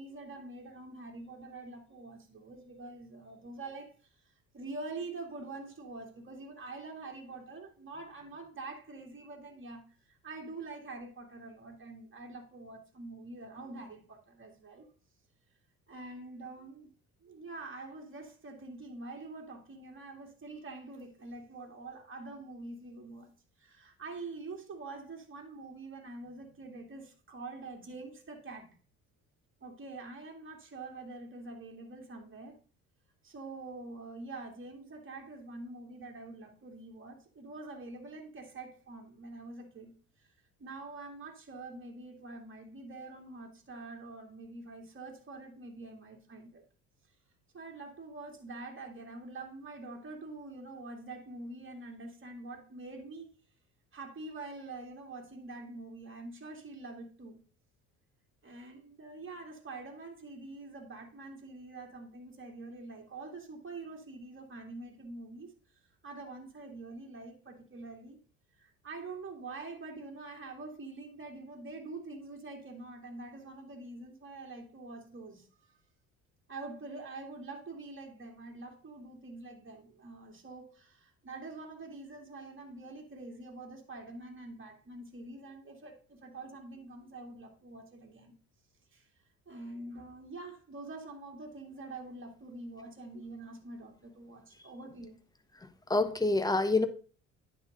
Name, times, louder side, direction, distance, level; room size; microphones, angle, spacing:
voice 1, 0.0-14.8 15.9-16.9 17.2-23.3 23.6-28.7 29.6-32.6 33.2-39.9 40.2-40.3 40.6-46.6 47.5-53.3 53.9-57.4 58.4-65.5 66.0-68.2 68.6-75.8 76.5-88.3 88.9-89.1 89.5-95.2, right 3 dB, 25° right, 2.4 m, -45 dB
voice 2, 95.6-96.9, left 2 dB, 10° left, 1.1 m, -27 dB
9.5 x 4.4 x 5.2 m
hypercardioid pair, 55°, 43 cm